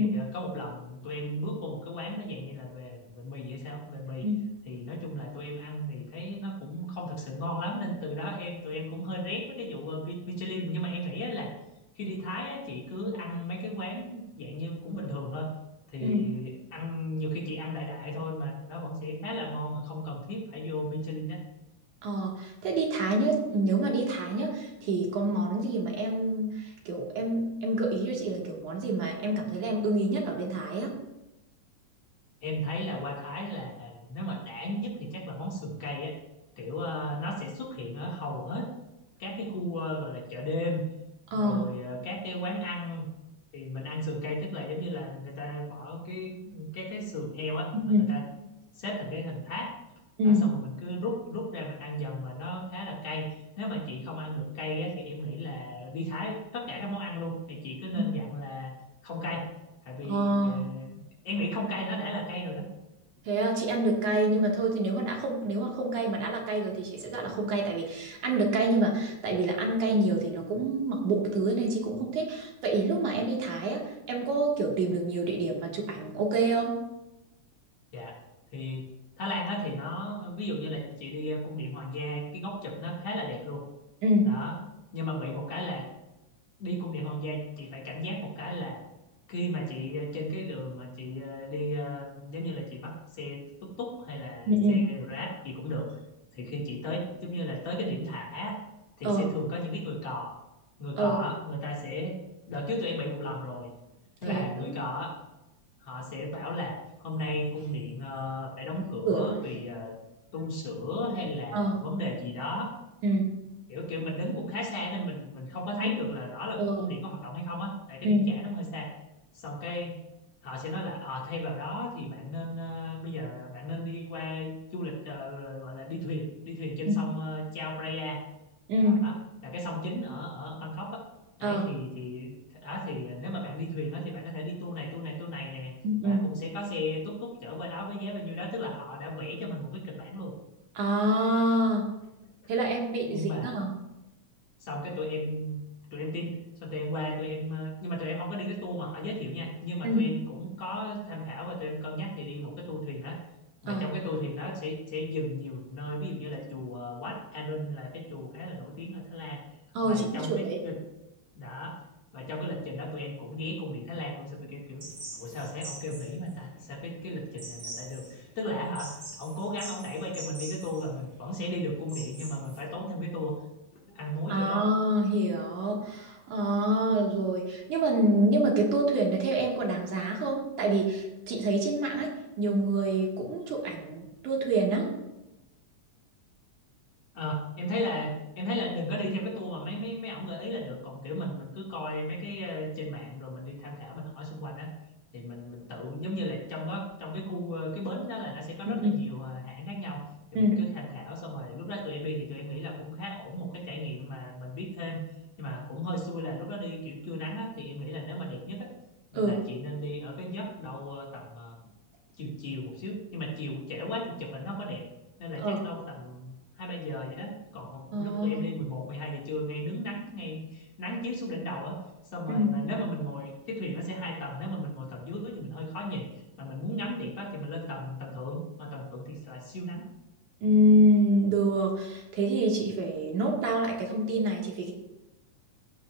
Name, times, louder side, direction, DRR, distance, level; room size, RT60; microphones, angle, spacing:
voice 1, 0.0-4.3 4.7-11.5 12.0-15.5 15.9-21.4 32.4-36.1 36.6-38.7 39.2-40.8 41.3-43.1 43.5-48.3 48.8-49.8 50.2-58.8 59.0-59.5 59.8-60.9 61.2-62.6 77.9-78.2 78.5-78.9 79.2-83.6 84.2-84.5 84.9-85.9 86.6-88.8 89.3-96.0 96.3-98.6 99.0-100.4 100.8-102.1 102.5-103.7 104.2-105.2 105.8-110.0 110.3-112.7 113.7-118.9 119.3-120.0 120.4-128.2 128.8-129.1 129.4-131.0 131.4-135.7 136.0-140.3 143.0-143.5 144.6-145.6 145.9-153.2 153.6-159.4 159.8-160.8 161.4-161.8 162.1-164.8 165.1-173.3 173.9-174.6 187.1-194.7 195.1-200.0 200.3-205.0 205.4-208.7 209.1-211.6 212.2-214.8 215.2-221.8 222.1-226.1 226.4-229.8, left 1 dB, 55° left, -2 dB, 2.7 m, -35 dB
voice 2, 22.0-30.9 41.3-41.6 47.9-48.1 50.2-50.5 57.9-58.0 60.0-60.7 63.3-76.8 84.0-84.4 94.5-94.9 99.0-99.3 101.0-101.2 104.3-104.8 109.0-109.3 111.5-111.8 113.0-113.3 115.7-115.9 116.6-116.9 118.0-118.3 126.9-127.0 128.7-129.1 131.4-131.7 135.8-136.3 140.8-141.9 142.5-143.7 149.8-150.0 153.7-153.8 159.7-160.6 174.3-184.9 198.7-198.9 200.3-200.6 209.1-209.4 215.4-215.6 217.9-218.5 222.3-222.5 230.4-234.7, right 1 dB, 80° right, 0 dB, 2.9 m, -27 dB
sound 1, 164.8-172.6, right 1 dB, 40° right, 4.0 m, -44 dB
15.5 x 8.5 x 2.3 m, 0.95 s
omnidirectional pair, 3.4 m